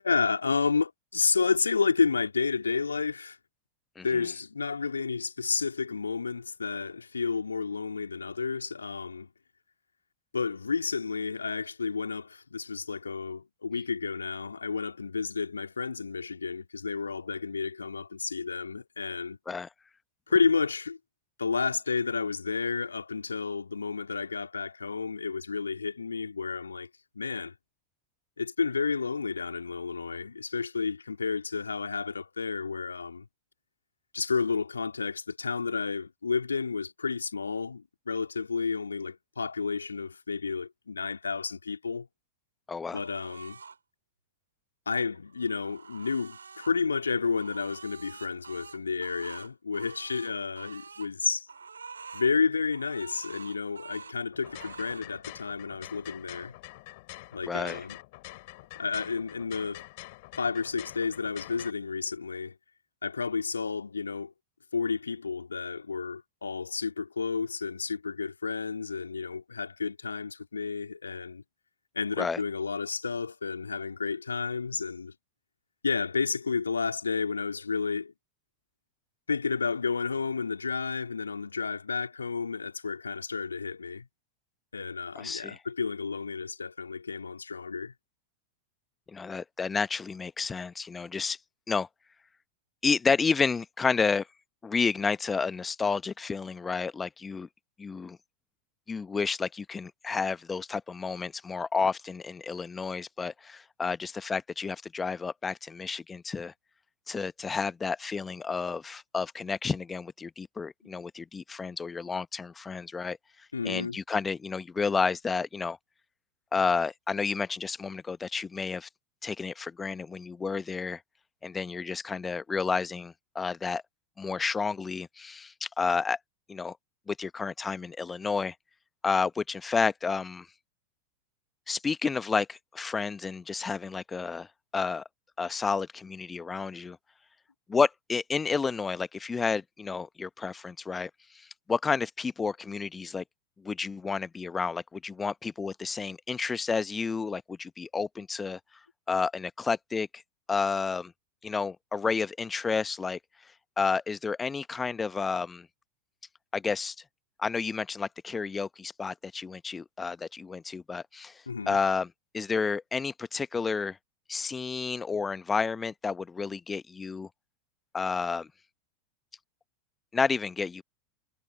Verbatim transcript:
Yeah, um, so I'd say like in my day-to-day life, Mhm. there's not really any specific moments that feel more lonely than others. Um, but recently I actually went up, this was like a, a week ago now. I went up and visited my friends in Michigan because they were all begging me to come up and see them. And Right. pretty much the last day that I was there up until the moment that I got back home, it was really hitting me where I'm like, man, it's been very lonely down in Illinois, especially compared to how I have it up there where, um just for a little context, the town that I lived in was pretty small, relatively, only, like, population of maybe, like, nine thousand people, Oh, wow. but, um, I, you know, knew pretty much everyone that I was gonna be friends with in the area, which, uh, was very, very nice, and, you know, I kinda took it for granted at the time when I was living there. Like, Right. um I I in in the five or six days that I was visiting recently, I probably saw, you know, forty people that were all super close and super good friends and, you know, had good times with me and ended up Right. doing a lot of stuff and having great times, and yeah, basically the last day when I was really thinking about going home and the drive, and then on the drive back home, that's where it kinda started to hit me, and, I um, yeah, see. the feeling of loneliness definitely came on stronger. You know, that that naturally makes sense, you know, just no, e that even kinda reignites a, a nostalgic feeling, right? Like you you you wish like you can have those type of moments more often in Illinois, but uh, just the fact that you have to drive up back to Michigan to to to have that feeling of of connection again with your deeper, you know, with your deep friends or your long term friends, right? And Mhm. you kind of, you know, you realize that, you know, uh, I know you mentioned just a moment ago that you may have taken it for granted when you were there, and then you're just kind of realizing uh, that more strongly uh, at- you know, with your current time in Illinois, uh, which in fact, um, speaking of like friends and just having like a a, a solid community around you, what i- in Illinois, like if you had, you know, your preference, right? What kind of people or communities like would you want to be around? Like, would you want people with the same interests as you? Like, would you be open to uh, an eclectic, um, you know, array of interests? Like, uh, is there any kind of um, I guess I know you mentioned like the karaoke spot that you went to uh, that you went to, but Mhm. um, is there any particular scene or environment that would really get you? Um, not even get you.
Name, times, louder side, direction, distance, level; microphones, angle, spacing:
voice 1, 0.0-3.4 4.0-9.3 10.3-19.4 20.3-21.0 21.4-26.9 27.1-27.5 28.4-33.3 34.1-42.1 42.9-43.6 44.8-51.5 52.1-56.6 57.3-58.0 58.8-59.8 60.4-62.5 63.0-64.3 64.7-71.4 71.9-75.1 75.8-78.1 79.3-84.1 84.7-87.9 110.8-110.9 113.5-114.0 161.5-161.8, left 5 dB, 75° left, 3.4 m, -31 dB
voice 2, 42.7-43.0 57.5-57.8 72.2-72.4 85.2-85.6 89.1-91.4 91.7-91.9 92.8-94.3 94.6-97.5 97.8-98.2 98.9-106.5 107.1-113.2 113.6-115.8 116.5-118.9 119.2-121.0 121.4-123.8 124.2-126.2 126.5-126.8 127.1-128.5 129.0-130.5 131.7-134.5 134.7-135.0 135.4-137.0 137.7-143.2 143.6-148.6 149.1-150.2 150.5-151.1 151.4-153.2 153.8-155.7 156.5-156.9 157.4-162.1 162.3-164.0 164.3-167.3 167.9-168.5 170.1-170.8, left 5 dB, 15° left, 0.9 m, -31 dB
sound 1, 42.9-43.8 45.1-46.7 47.2-51.1 51.5-52.3 52.7-54.2 54.4-55.0, right 5 dB, 75° right, 2.4 m, -46 dB
sound 2, 54.3-61.7, left 23 dB, 50° left, 6.1 m, -47 dB
figure-of-eight pair, 90°, 0 cm